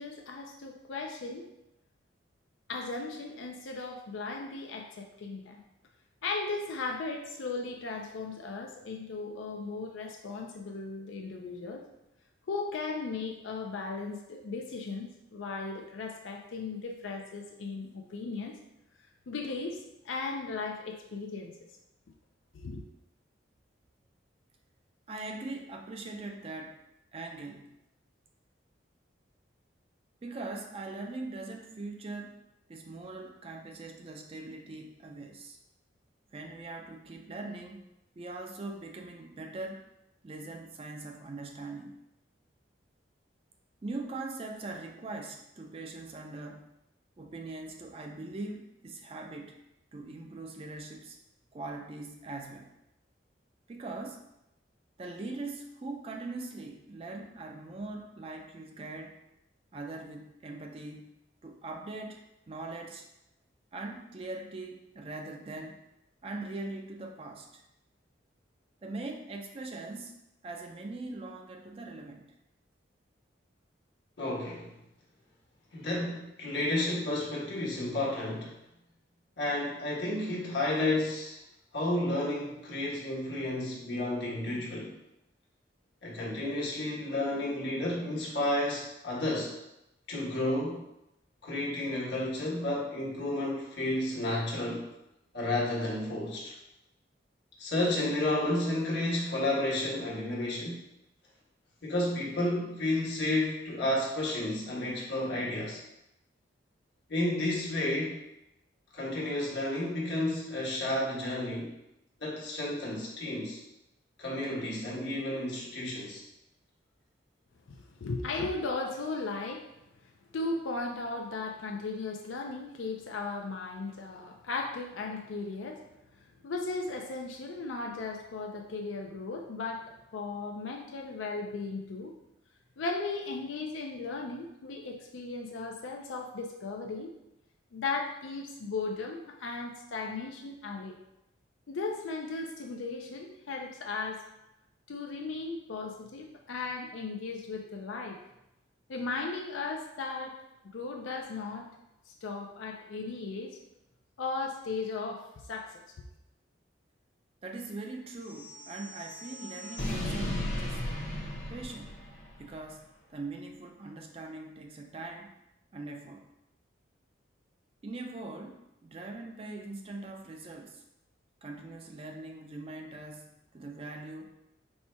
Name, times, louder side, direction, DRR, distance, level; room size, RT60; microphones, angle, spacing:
voice 1, 0.0-1.5 2.7-5.6 6.2-11.8 12.5-18.6 19.3-21.5 22.5-22.8 117.8-119.7 120.0-125.8 126.2-132.1 132.8-137.1 137.7-140.9 141.7-144.2 144.9-148.2 148.9-150.4 150.7-151.7 152.1-153.5 154.2-155.2 155.5-155.8, left 3 dB, 85° left, 2 dB, 0.4 m, -36 dB
voice 2, 25.1-26.8 27.1-27.7 30.2-32.4 32.7-35.6 36.3-37.8 38.2-39.9 40.2-42.0 43.8-46.7 47.2-49.6 49.9-51.2 51.5-52.8 53.7-54.2 55.0-59.2 59.7-61.1 61.4-63.1 63.7-65.8 66.2-67.6 68.8-70.2 70.4-72.3 157.4-160.8 161.5-162.0 162.4-165.3 165.7-166.3 167.8-170.8 171.4-174.4, right 2 dB, 30° right, 2 dB, 0.3 m, -41 dB
voice 3, 74.2-74.7 75.7-78.6 79.4-81.4 81.7-85.0 86.0-89.6 90.1-90.8 91.4-94.9 95.3-96.5 97.6-100.8 101.8-105.8 107.1-108.2 108.9-111.7 112.2-113.6 114.2-116.2, left 1 dB, 65° left, -4 dB, 1.2 m, -31 dB
sound 1, 158.2-162.5, left 1 dB, 35° left, 0.9 m, -36 dB
4.2 x 2.2 x 4.4 m, 0.88 s
head